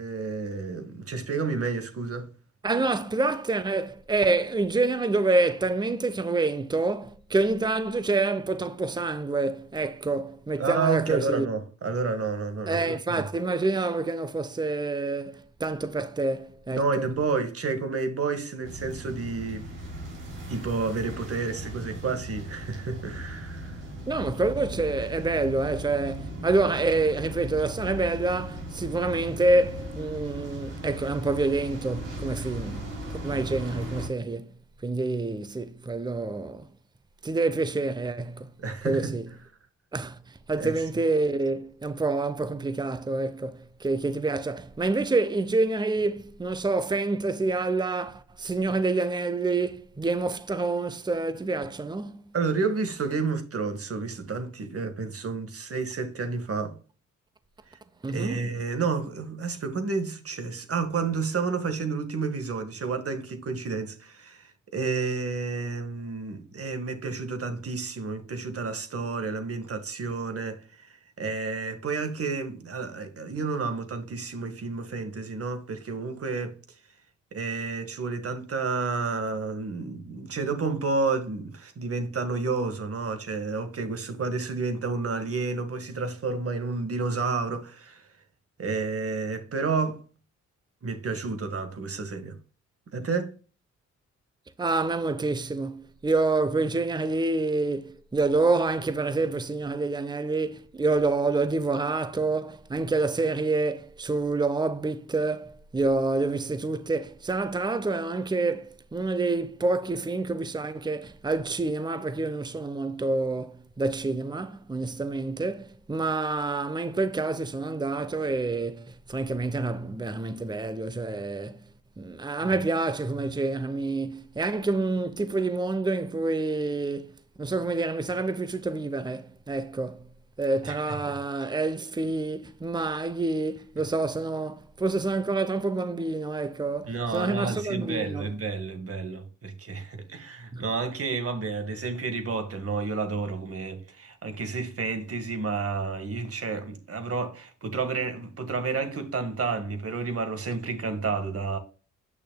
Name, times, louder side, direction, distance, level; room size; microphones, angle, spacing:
voice 1, 0.0-2.3 10.6-12.8 13.1-13.3 16.7-19.7 20.5-23.8 33.3-33.5 38.6-39.1 40.6-40.8 52.3-56.8 57.7-57.8 58.1-76.5 77.3-88.0 88.6-90.0 90.8-92.4 92.9-93.3 130.6-131.2 133.8-133.9 136.8-151.6, right 4 dB, 45° right, 1.7 m, -30 dB
voice 2, 2.6-11.5 12.7-17.1 24.1-32.9 33.2-34.5 34.8-36.7 37.2-38.5 38.8-39.3 39.9-52.2 58.0-58.5 94.6-121.6 122.0-130.0 130.4-138.3 140.5-140.6, right 3 dB, 15° right, 0.7 m, -27 dB
Bike and Car Passing in Rain, 18.6-34.1, equal, 90° right, 3.4 m, -38 dB
8.4 x 6.4 x 2.3 m
supercardioid pair, 55°, 31 cm